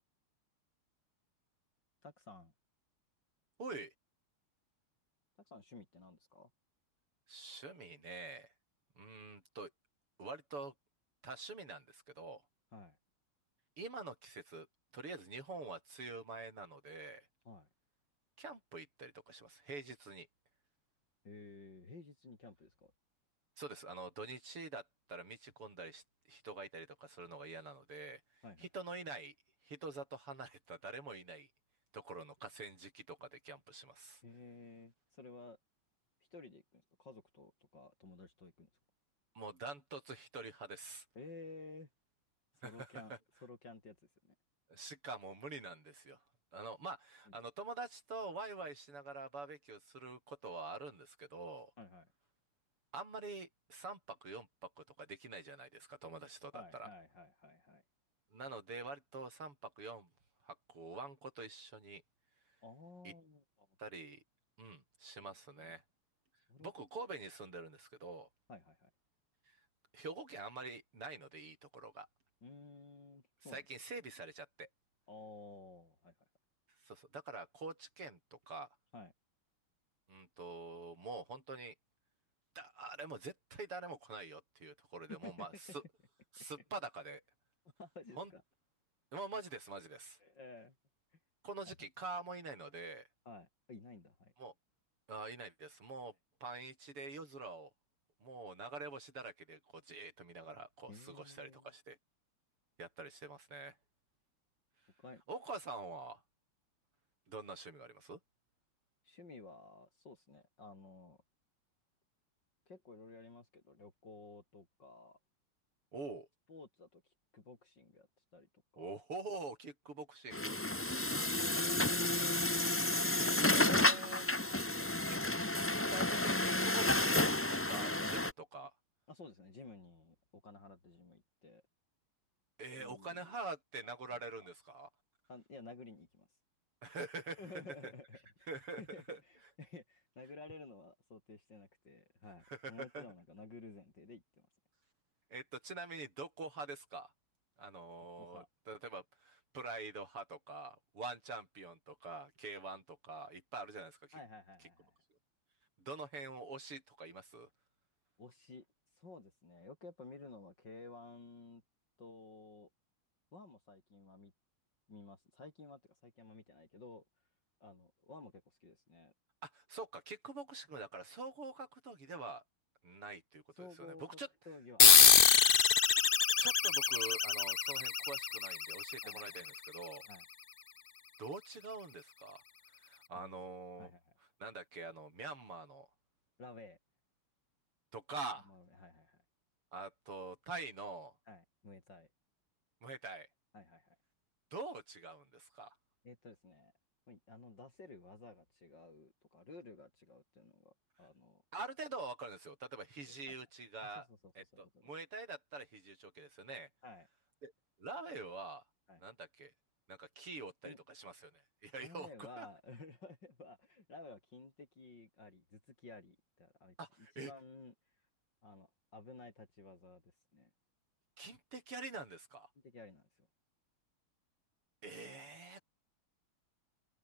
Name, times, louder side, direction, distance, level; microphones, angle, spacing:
voice 1, 2.0-2.5 5.5-6.5 12.7-13.0 17.4-17.7 21.2-22.9 28.4-28.7 34.2-35.6 36.3-38.7 41.2-41.9 42.6-43.2 43.4-44.0 44.2-44.3 47.3-47.4 51.8-52.1 56.5-57.8 62.6-63.7 65.2-65.3 65.6-65.7 66.5-66.7 68.5-68.9 72.4-73.6 75.1-76.1 78.9-79.1 85.1-85.5 87.8-88.4 90.2-90.7 91.7-91.9 93.3-94.3 100.9-101.7 105.0-105.2 109.0-111.2 112.7-115.2 116.5-118.1 118.3-118.9 121.2-121.9 124.5-124.7 129.1-131.6 132.6-133.3 134.1-134.2 135.3-136.3 137.4-138.5 138.8-144.5 148.2-148.5 154.1-155.0 158.2-158.7 159.0-161.6 162.0-162.7 163.3-164.3 164.9-167.0 167.6-169.1 173.6-174.2 174.5-175.6 179.0-179.4 180.1-180.2 183.1-183.4 183.8-184.1 186.4-186.8 188.4-189.2 191.3-192.1 193.5-194.0 196.0-196.7 197.1-201.4 203.1-203.4 203.8-204.6 206.8-207.1 208.9-209.0 210.6-210.8 211.8-217.7 218.4-220.5 222.6-223.3, left 3 dB, 50° left, 4.7 m, -54 dB
voice 2, 3.6-3.9 7.3-8.5 9.0-9.7 10.2-10.7 11.2-12.4 13.8-14.7 14.9-17.3 18.4-20.3 23.6-24.8 25.1-28.2 28.6-29.3 29.6-31.5 31.9-34.2 39.4-41.1 42.6-42.9 44.7-46.2 46.5-51.7 52.9-54.7 55.0-56.9 58.3-60.1 60.4-62.0 63.0-63.1 63.8-64.2 64.6-65.8 66.6-68.3 69.5-69.6 69.9-72.1 73.4-74.7 76.8-78.7 80.1-81.7 82.6-85.8 86.3-87.2 88.2-88.3 89.1-90.2 91.4-93.1 94.4-94.5 95.1-96.1 96.4-97.7 98.2-102.0 102.8-103.8 105.3-106.2 107.3-108.2 115.9-116.3 118.8-120.6 122.0-122.1 123.5-124.3 125.1-125.2 125.7-128.7 132.6-134.9 136.8-137.4 137.8-137.9 138.5-138.8 139.1-139.2 142.5-143.0 145.3-147.1 147.6-154.2 155.8-157.5 169.4-172.4 172.8-174.3 176.4-180.1 181.2-182.4 182.8-183.9 184.4-185.9 187.9-188.5 189.7-191.2 192.8-193.3 194.5-195.8 201.5-204.0 204.4-206.7 207.4-207.5 207.8-208.6 209.0-209.5 209.9-212.5 216.8-217.3 221.2-222.5 224.8-225.6, right 3 dB, 85° right, 7.2 m, -46 dB
Truck, 120.3-128.3, left 1 dB, 10° left, 0.6 m, -31 dB
sound 1, 174.8-179.8, left 7 dB, 85° left, 0.4 m, -26 dB
omnidirectional pair, 2.4 m